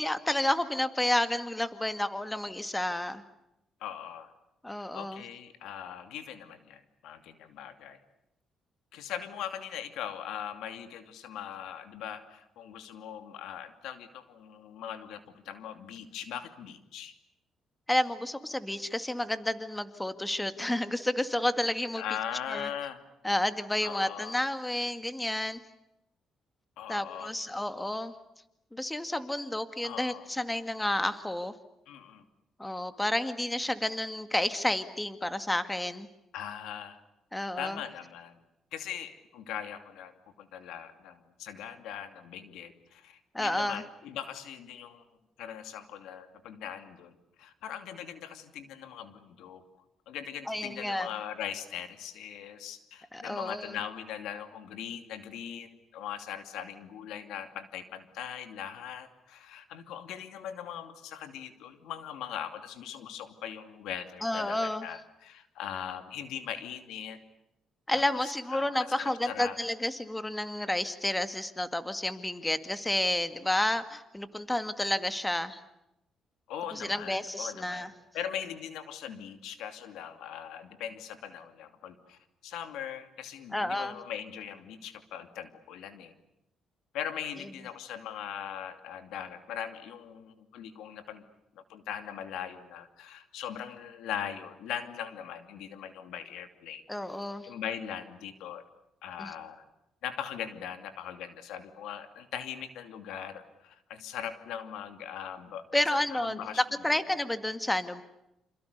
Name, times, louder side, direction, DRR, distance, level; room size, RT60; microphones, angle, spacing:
voice 1, 0.0-3.2 4.6-5.2 17.9-22.0 22.5-22.7 23.2-25.6 26.9-28.1 28.7-31.5 32.6-36.1 37.3-37.8 43.3-43.8 50.5-51.1 53.1-53.8 64.2-64.9 67.9-75.6 76.7-77.9 83.5-84.0 96.9-97.5 99.2-99.3 105.7-108.0, left 1 dB, 10° left, 10 dB, 2.0 m, -30 dB
voice 2, 3.8-4.3 4.9-8.0 8.9-17.1 22.0-23.0 23.8-24.4 26.8-27.3 29.8-30.3 31.9-32.2 36.3-37.0 37.6-38.4 38.7-45.0 45.4-49.6 50.1-67.2 67.9-69.6 76.5-86.1 86.9-91.2 91.5-96.8 97.4-98.6 99.0-99.6 100.0-106.6 106.9-107.0, left 9 dB, 90° left, 8 dB, 2.6 m, -40 dB
29.0 x 27.5 x 6.8 m, 0.88 s
cardioid pair, 90°, 0 cm